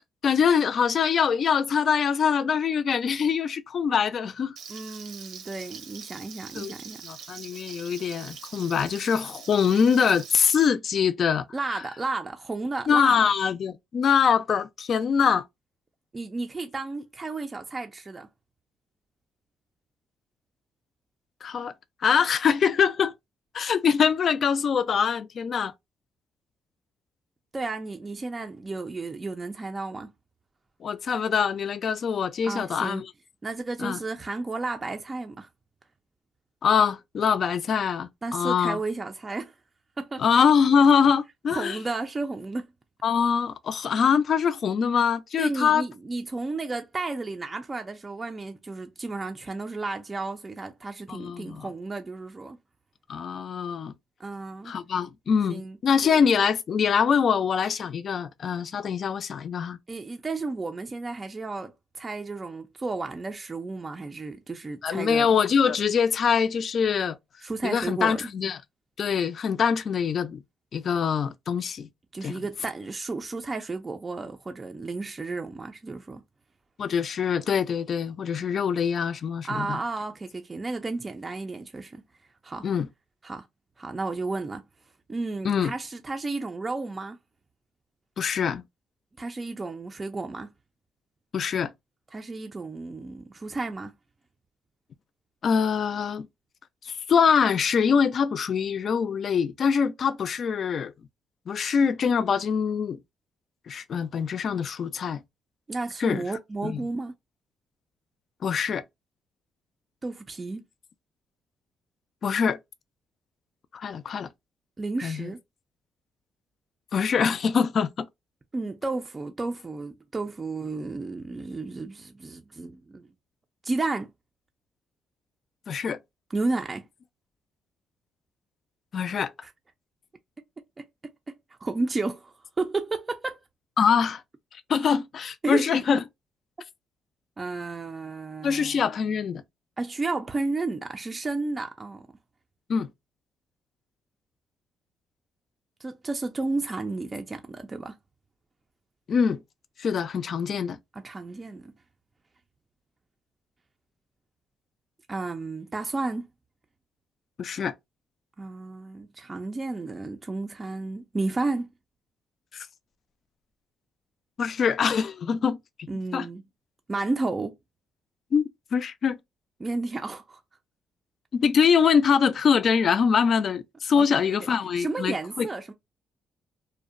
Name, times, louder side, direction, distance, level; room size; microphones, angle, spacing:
voice 1, 0.2-4.6 6.5-6.7 7.0-11.4 11.7-11.8 12.9-15.4 21.4-21.7 22.0-23.1 23.5-25.7 30.8-33.1 33.8-34.0 36.6-38.8 40.2-41.8 43.0-45.8 51.1-51.7 53.1-53.9 54.7-59.8 64.8-67.2 67.6-68.6 69.0-70.4 70.7-71.9 72.2-72.4 76.8-79.8 82.6-82.9 85.4-85.7 88.2-88.6 91.3-91.7 95.4-96.3 96.8-100.9 101.5-103.0 103.7-105.2 106.0-106.2 106.6-106.8 108.4-108.8 112.2-112.6 113.7-114.3 115.0-115.3 116.9-118.1 125.7-126.0 128.9-129.3 133.8-134.2 134.7-136.0 138.4-139.4 142.7-142.9 149.1-149.4 149.8-150.8 157.4-157.7 162.5-162.7 164.4-165.9 166.1-166.3 168.3-168.4 168.7-169.2 171.3-175.5, left 6 dB, 55° left, 0.3 m, -24 dB
Frying (food), 4.6-10.7, right 7 dB, 85° right, 0.7 m, -43 dB
voice 2, 4.7-7.0 11.5-13.2 16.1-18.3 27.5-30.1 32.4-33.0 33.4-35.5 38.2-39.5 40.0-40.2 41.5-42.7 45.4-52.6 54.2-54.7 55.5-55.8 59.9-65.3 67.4-68.3 72.1-76.2 79.5-82.0 82.4-82.7 83.2-83.5 83.8-84.6 85.1-87.2 89.2-90.5 92.1-93.9 105.7-107.1 110.0-110.6 114.8-115.4 118.5-123.1 123.6-124.1 126.3-126.8 129.4-129.5 130.8-130.9 131.3-131.4 131.6-133.4 135.4-135.7 137.4-138.8 139.8-142.1 145.8-148.0 150.9-151.7 155.1-156.3 158.4-161.7 165.9-166.4 166.9-167.6 169.6-170.4 174.0-174.4 174.7-175.7, right 3 dB, 25° right, 0.4 m, -32 dB
2.6 x 2.1 x 2.4 m
cardioid pair, 90°, 0 cm